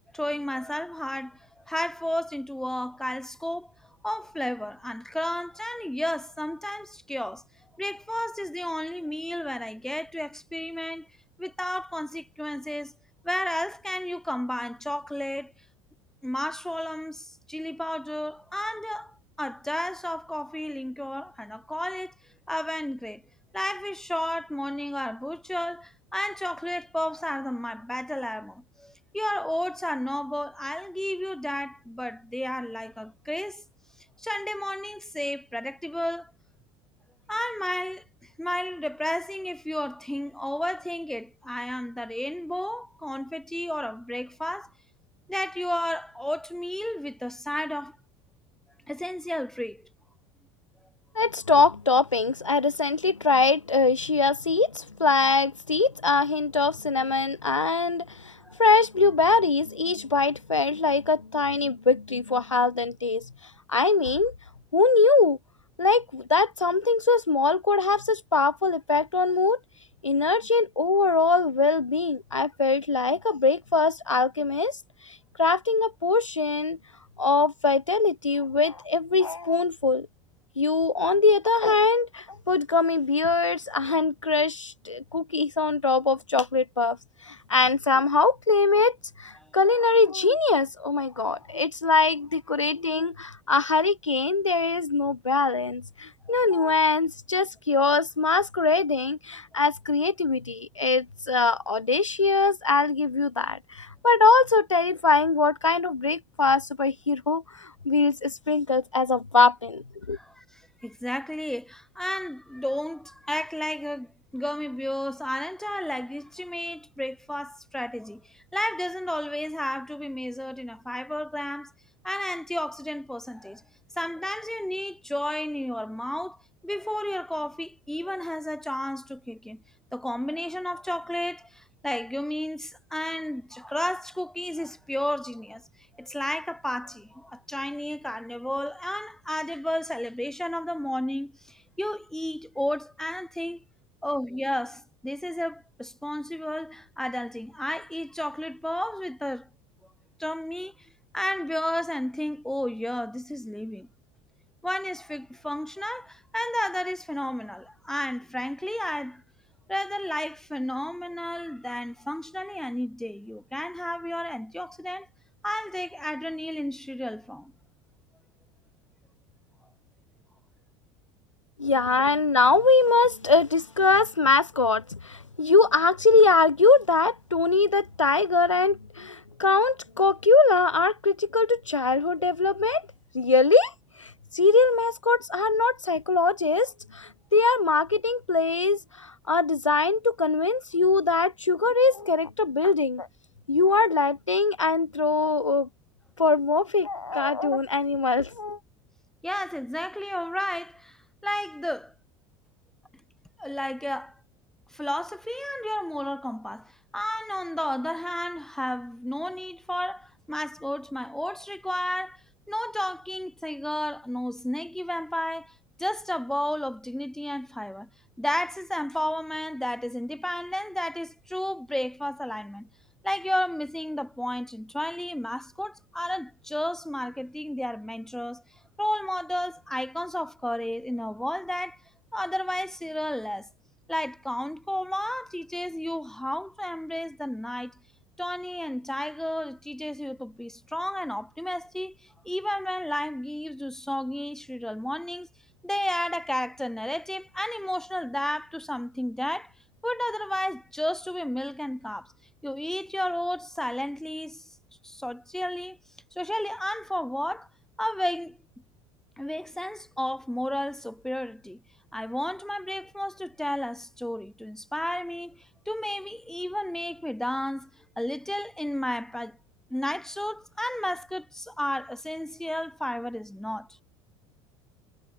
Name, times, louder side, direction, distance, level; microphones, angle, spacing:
voice 1, 0.1-3.7 4.0-7.4 7.8-11.1 11.4-12.9 13.2-15.5 16.2-22.1 22.5-23.2 23.5-33.6 34.2-36.3 37.3-38.0 38.4-44.7 45.3-48.0 48.9-49.8 58.4-58.5 110.1-121.7 122.0-123.6 124.0-126.4 126.6-129.6 129.9-135.6 136.0-143.6 144.0-149.5 150.2-150.7 151.1-153.9 154.6-159.2 159.7-165.1 165.4-167.5 172.0-172.1 199.2-201.0 201.2-201.9 203.4-204.1 204.7-212.2 212.5-217.9 218.2-222.7 223.0-228.4 228.8-231.8 232.1-233.5 233.9-237.8 238.2-241.9 242.2-245.3 245.6-249.5 249.8-252.1 252.4-254.5 254.8-255.8 256.2-257.5 257.8-258.4 259.2-261.6 261.9-267.7 268.0-269.4 269.7-273.7, left 1 dB, 5° left, 7.5 m, -32 dB
voice 2, 51.1-58.3 58.6-63.2 63.7-64.3 64.7-65.4 65.8-69.6 70.0-74.8 75.1-76.8 77.2-80.1 80.6-87.0 87.2-110.2 171.6-182.8 183.1-183.7 184.0-193.1 193.5-195.7 196.2-198.6, left 4 dB, 85° left, 2.7 m, -22 dB
figure-of-eight pair, 70°, 16 cm